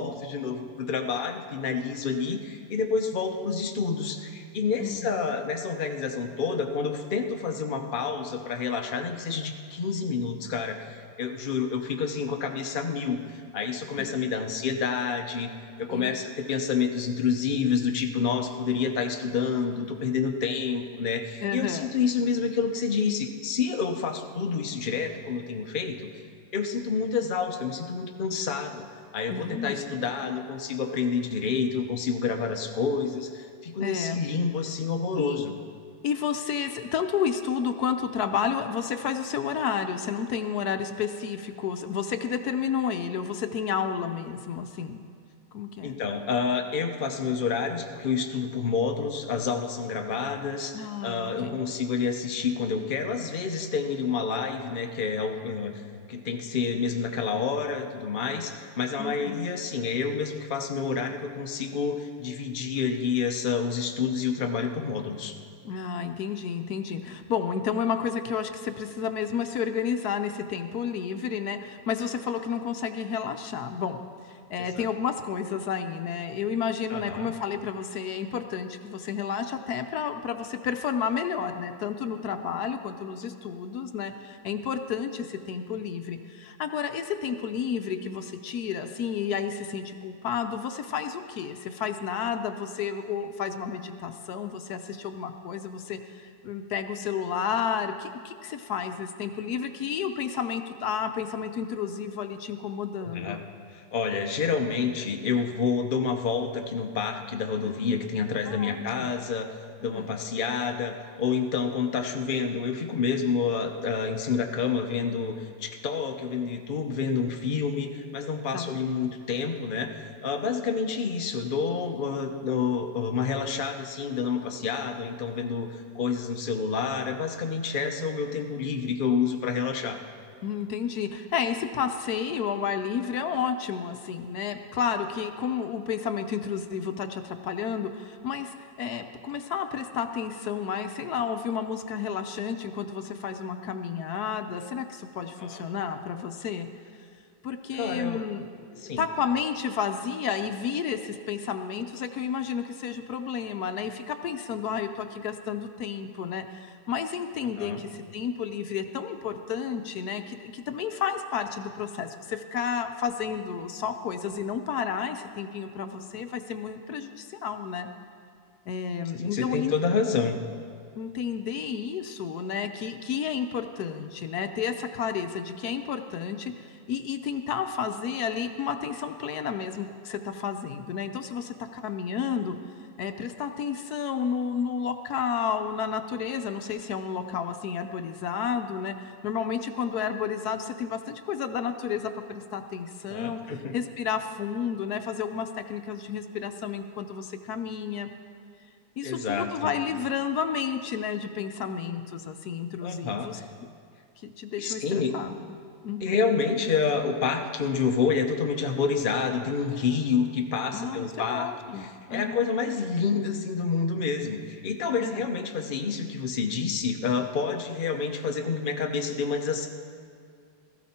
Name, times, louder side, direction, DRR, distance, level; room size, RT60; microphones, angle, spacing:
voice 1, 0.0-15.5 15.8-26.1 26.5-28.8 29.1-35.6 45.8-55.8 56.1-65.4 74.6-74.8 76.9-77.3 103.0-103.4 103.7-109.5 109.8-130.0 145.4-145.6 147.7-148.2 148.8-149.0 157.6-157.8 169.2-170.4 193.1-193.8 199.0-199.7 202.8-203.5 204.6-205.1 206.0-219.7, left 6 dB, 90° left, 4 dB, 0.4 m, -28 dB
voice 2, 4.8-5.2 14.0-14.2 15.9-16.1 21.4-21.9 29.3-29.8 30.2-30.3 33.8-34.2 35.2-35.4 36.0-45.0 45.5-46.0 50.7-51.6 59.0-59.4 65.6-74.0 74.2-103.4 107.6-109.1 109.8-110.1 118.5-118.7 130.4-146.7 147.4-167.9 168.7-169.7 171.0-182.6 183.0-193.4 193.7-198.1 199.0-203.4 204.2-205.4 205.8-206.2 210.7-212.4 215.0-215.3, left 7 dB, 65° left, 7 dB, 1.0 m, -31 dB
16.0 x 14.5 x 4.3 m, 2.3 s
omnidirectional pair, 2.2 m